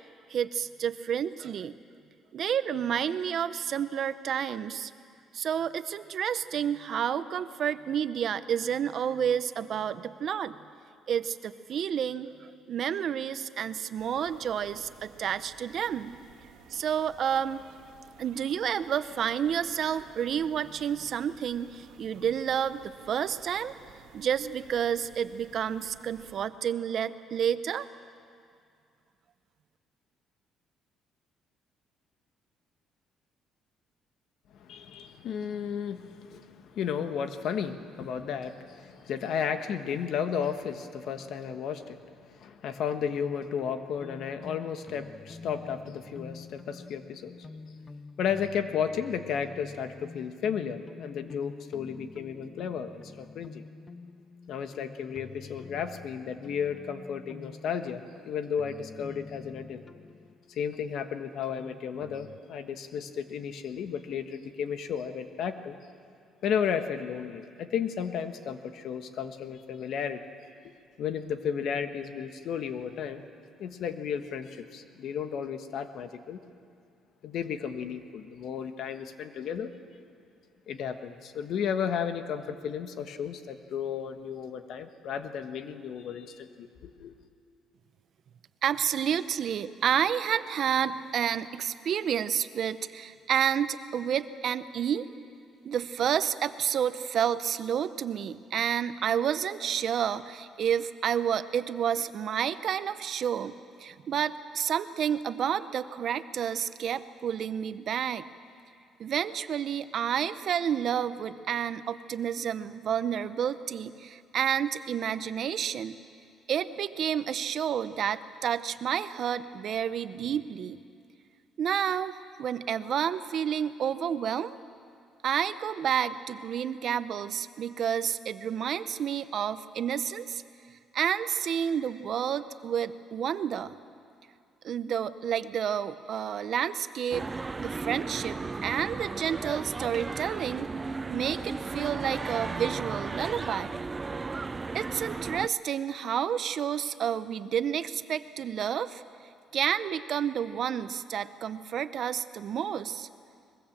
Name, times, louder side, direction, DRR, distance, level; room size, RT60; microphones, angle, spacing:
voice 1, 0.3-1.7 2.3-4.9 5.3-10.6 11.1-16.2 16.7-17.6 18.2-23.7 24.1-27.9 88.6-95.1 95.6-103.5 103.8-108.2 109.0-115.9 116.5-120.8 121.6-124.6 125.2-130.4 130.9-133.7 134.6-137.3 137.6-140.7 141.1-143.8 144.7-149.0 149.5-153.1, right 8 dB, 55° right, 13 dB, 0.8 m, -30 dB
sound 1, 14.0-26.5, right 7 dB, 85° right, 1.8 m, -55 dB
voice 2, 34.5-47.5 48.2-53.6 54.5-59.8 60.5-65.8 66.4-70.2 71.0-73.2 73.6-76.4 77.2-79.7 80.7-87.1, left 7 dB, 70° left, 8 dB, 1.4 m, -33 dB
sound 2, 42.9-62.4, left 4 dB, 25° left, 0.6 m, -48 dB
sound 3, 137.1-145.5, right 4 dB, 25° right, 0.5 m, -35 dB
22.5 x 22.0 x 7.4 m, 2.4 s
cardioid pair, 110°, 0 cm